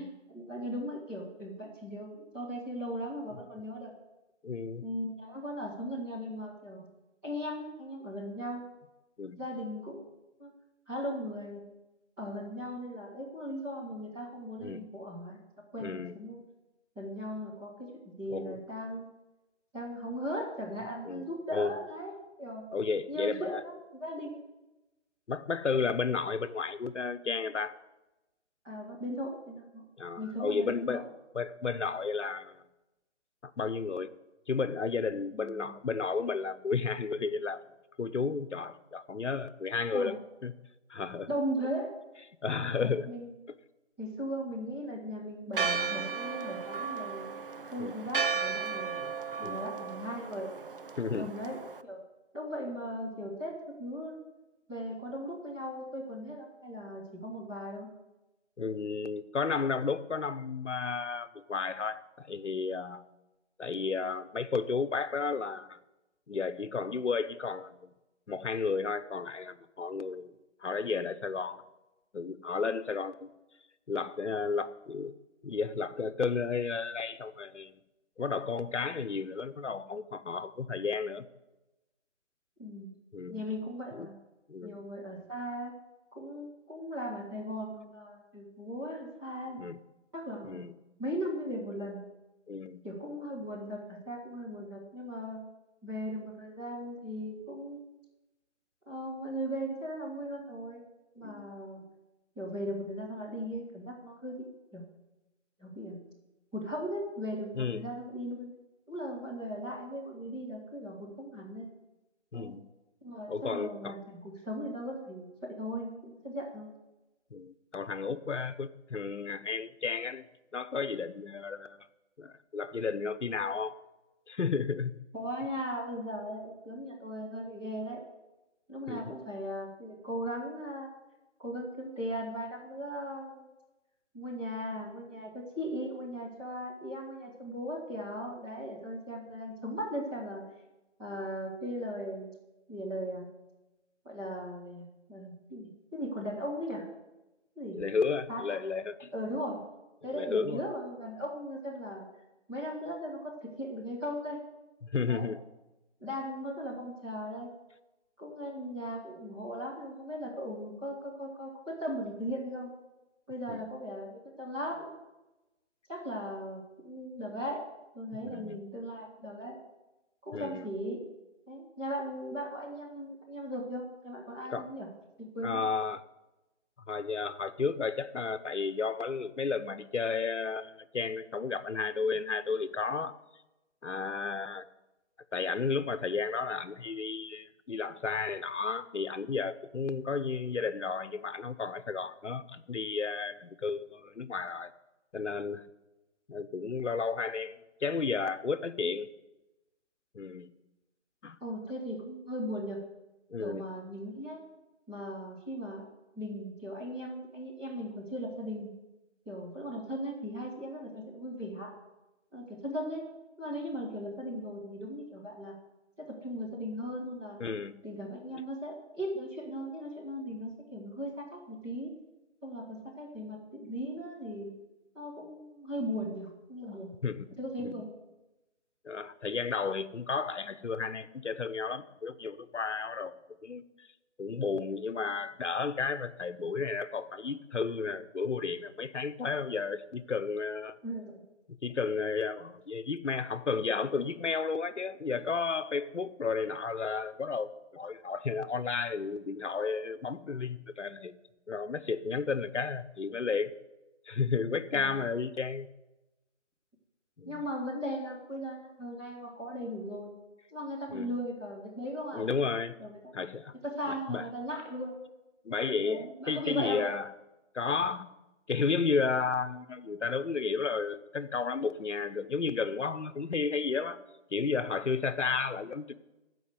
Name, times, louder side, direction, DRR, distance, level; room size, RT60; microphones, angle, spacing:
voice 1, 0.0-3.9 4.8-6.9 7.2-8.6 9.4-10.0 10.4-10.5 10.9-11.6 12.2-15.4 15.7-16.4 17.0-17.9 18.2-19.0 19.7-22.6 23.1-24.5 28.6-29.8 30.2-31.0 35.3-35.7 39.9-40.1 41.3-41.9 42.6-43.3 44.0-47.3 47.7-48.9 49.4-50.5 51.1-52.0 52.3-54.2 54.7-57.9 82.6-82.9 83.3-84.1 84.6-85.8 86.2-89.6 90.1-90.6 91.0-92.1 92.8-95.4 95.8-97.9 98.9-100.8 101.2-101.8 102.4-104.8 105.6-106.0 106.5-108.6 108.9-111.7 112.3-112.6 113.0-116.7 125.1-128.0 128.7-130.9 131.4-133.5 134.1-140.4 141.0-142.3 142.7-143.3 144.0-146.9 147.6-147.9 148.3-148.6 149.1-149.6 150.0-152.1 152.5-154.4 155.1-155.3 156.0-157.5 158.2-162.7 163.3-164.9 165.9-167.6 167.9-169.6 170.2-171.0 171.5-174.9 175.2-175.7 201.4-202.8 203.4-204.5 204.9-205.9 206.2-208.7 209.3-211.7 212.3-213.1 213.4-215.6 216.0-217.4 217.8-221.9 222.4-224.5 224.9-227.0 227.4-227.9 240.8-241.2 254.7-255.0 257.2-260.1 260.5-262.3 262.8-263.1 263.6-265.1 265.8-266.8, equal, 10° right, -9 dB, 1.7 m, -38 dB
voice 2, 4.4-4.8 9.2-9.4 14.6-14.8 15.8-16.1 18.3-18.6 21.0-21.3 21.5-21.8 22.7-23.6 25.3-27.7 30.0-31.0 31.3-32.6 33.4-34.1 34.5-37.6 38.0-40.2 40.4-40.5 40.9-41.3 42.4-43.1 47.8-48.0 49.0-49.1 49.4-49.7 51.0-51.3 58.6-63.0 63.6-65.8 66.3-67.9 68.3-70.3 70.6-71.6 72.1-73.3 73.9-75.1 75.4-77.7 78.2-81.2 83.1-83.4 83.9-84.1 84.5-84.8 89.6-89.8 90.4-90.7 92.5-92.8 101.2-101.5 107.5-107.9 112.3-112.6 113.3-114.0 117.3-120.2 120.5-121.8 122.2-123.7 124.3-125.0 128.9-129.2 147.7-149.1 150.2-150.6 154.8-155.4 163.5-163.6 168.2-168.6 170.3-170.7 174.5-174.7 175.4-176.0 176.9-183.2 183.8-184.6 185.3-194.7 195.1-195.6 196.3-199.1 200.1-200.5 201.2-201.4 203.3-203.7 217.4-217.7 227.0-227.3 227.6-227.8 228.8-233.1 233.4-233.9 234.2-240.8 241.6-251.1 251.5-253.5 254.1-255.7 257.2-257.5 260.9-261.1 262.1-262.7 263.1-263.6 263.9-264.3 265.4-267.1 267.5-268.1 268.5-274.0 274.3-275.9, left 5 dB, 70° left, 13 dB, 1.0 m, -33 dB
Church bell, 45.5-51.8, right 5 dB, 50° right, 0.6 m, -35 dB
14.5 x 5.3 x 9.5 m, 1.0 s
figure-of-eight pair, 160°, 36 cm